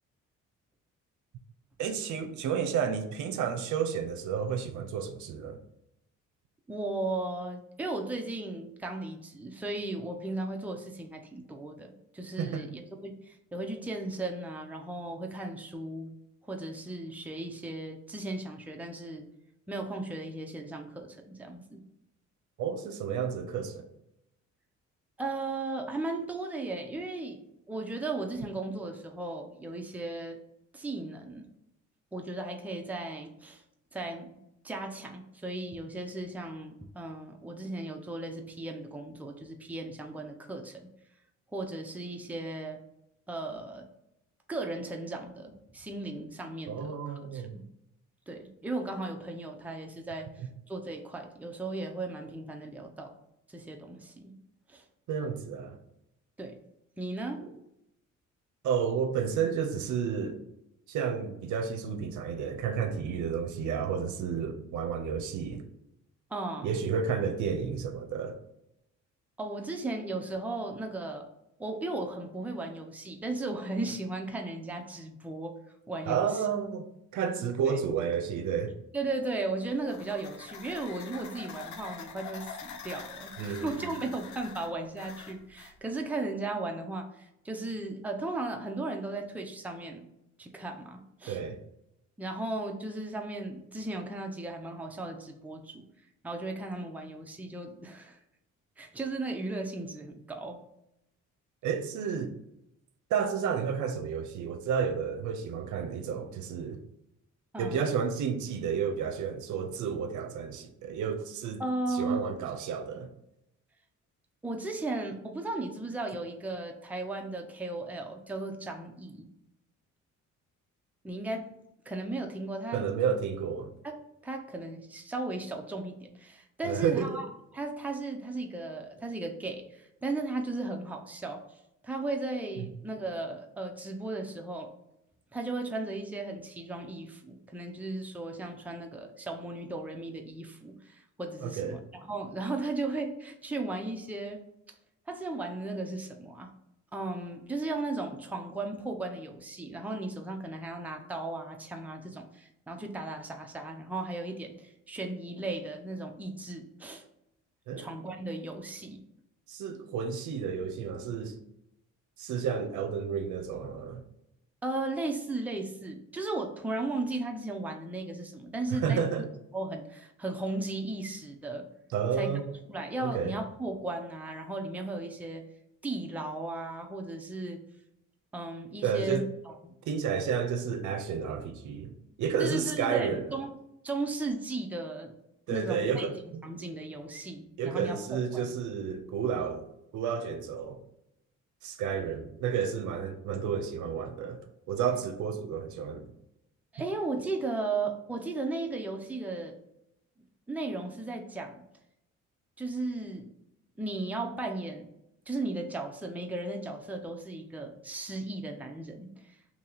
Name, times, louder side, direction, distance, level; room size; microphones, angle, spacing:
voice 1, 1.8-5.6 12.4-12.7 22.6-23.8 46.7-47.6 50.4-50.5 55.1-55.8 57.4-57.5 58.6-60.4 60.9-65.6 66.6-68.4 76.1-76.9 77.1-78.7 83.4-84.0 91.3-91.6 101.6-102.3 103.1-106.8 107.6-111.6 111.9-113.1 122.7-123.7 126.6-127.1 132.6-132.7 141.4-141.8 157.7-157.9 159.5-161.4 162.2-164.0 168.7-169.3 171.9-172.5 173.0-173.4 178.8-179.3 179.9-183.2 185.5-186.4 187.6-189.6 189.9-190.8 191.6-194.4 194.7-196.1, right 7 dB, 75° right, 0.6 m, -31 dB
voice 2, 6.7-16.1 16.5-19.3 19.7-21.8 25.2-27.4 27.7-30.4 30.7-31.5 32.1-33.6 33.9-34.4 34.6-40.9 41.5-42.8 43.3-43.9 44.5-46.9 47.2-47.6 48.3-53.1 53.5-54.3 54.7-54.8 56.4-56.6 57.0-57.4 66.3-66.7 69.4-71.3 71.6-75.6 75.9-76.4 77.6-77.8 78.9-90.0 90.4-91.4 92.2-95.8 96.2-98.2 98.8-100.6 107.5-107.9 111.6-112.2 114.4-119.3 121.0-121.5 121.9-122.8 123.8-127.3 127.5-134.7 135.3-141.8 142.1-144.4 145.1-146.5 146.9-157.0 157.8-159.0 164.6-169.0 169.5-171.7 172.2-172.3 172.7-175.4 175.8-177.6 178.3-179.7 182.4-183.5 183.8-185.1 185.5-186.1 186.4-188.0 188.3-188.5 196.7-199.6 200.5-201.6 202.6-203.3 203.8-204.9 205.3-209.4, right 2 dB, 5° right, 0.5 m, -36 dB
sound 1, 79.5-85.8, left 6 dB, 75° left, 0.6 m, -45 dB
2.9 x 2.7 x 3.9 m
cardioid pair, 90°, 30 cm